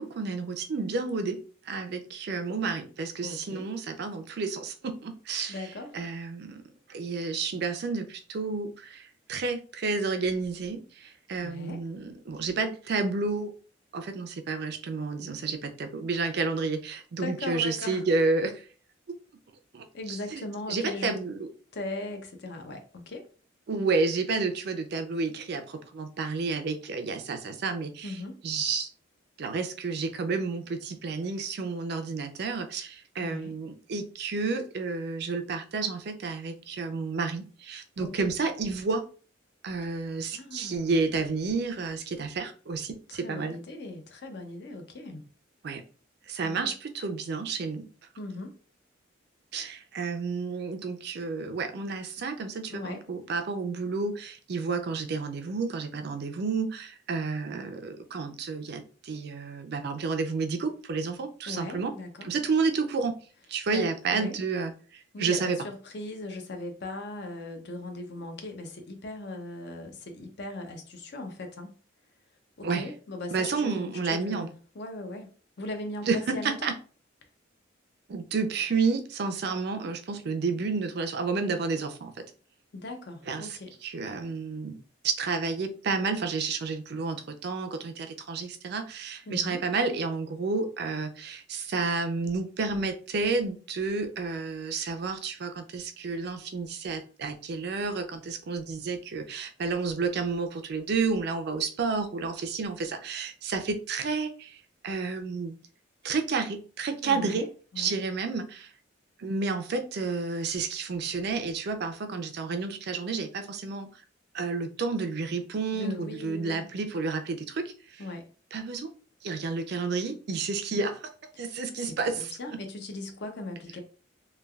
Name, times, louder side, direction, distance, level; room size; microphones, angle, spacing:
voice 1, 0.0-1.4 1.6-5.6 5.9-6.6 6.9-13.5 13.9-18.6 19.7-21.5 23.7-28.2 28.4-28.9 29.4-39.0 39.6-43.6 45.6-45.8 46.3-47.9 49.5-61.9 62.2-63.2 63.5-65.6 72.6-72.9 73.3-74.5 76.1-76.8 78.1-82.2 83.3-84.8 85.0-105.5 106.0-107.4 107.8-108.7 109.2-113.9 114.3-118.0 118.5-118.9 119.2-121.1 121.4-122.3, right 4 dB, 55° right, 0.4 m, -31 dB
voice 2, 3.2-3.7 5.5-5.9 11.4-11.8 17.2-18.0 19.9-21.2 21.7-23.2 28.0-28.4 33.2-33.5 38.0-38.2 40.3-41.0 43.1-45.2 46.4-46.7 48.2-48.6 52.7-53.0 61.5-62.3 63.7-64.3 65.1-71.7 72.6-76.6 82.7-83.7 89.3-89.6 107.0-107.5 107.7-107.9 115.7-116.7 118.0-118.2 121.4-121.5 121.8-123.8, left 2 dB, 60° left, 0.6 m, -39 dB
3.2 x 2.3 x 2.3 m
head